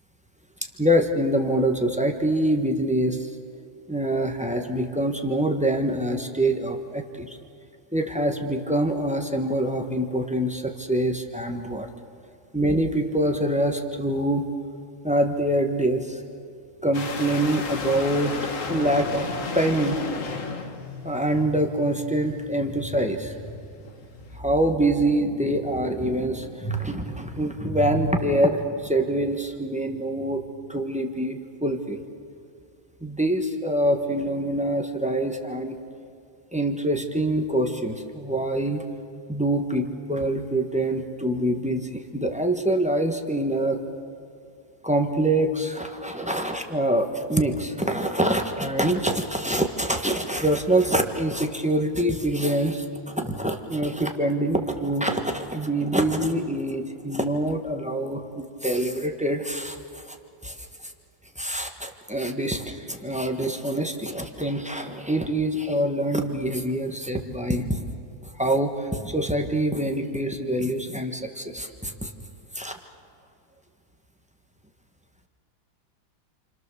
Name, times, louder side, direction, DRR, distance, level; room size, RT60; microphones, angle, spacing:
voice 1, 0.8-3.2 3.9-7.4 7.9-11.9 12.5-14.5 15.0-16.2 16.8-19.3 19.5-20.0 21.0-23.4 24.4-30.4 30.7-32.0 33.0-35.8 36.5-38.8 39.3-43.8 44.8-60.1 60.4-60.5 61.4-67.9 68.4-72.1 72.5-72.7, right 1 dB, 5° right, 4 dB, 0.8 m, -25 dB
sound 1, 16.9-24.4, left 4 dB, 40° left, 1.5 m, -34 dB
28.5 x 26.0 x 6.8 m, 2.5 s
omnidirectional pair, 2.4 m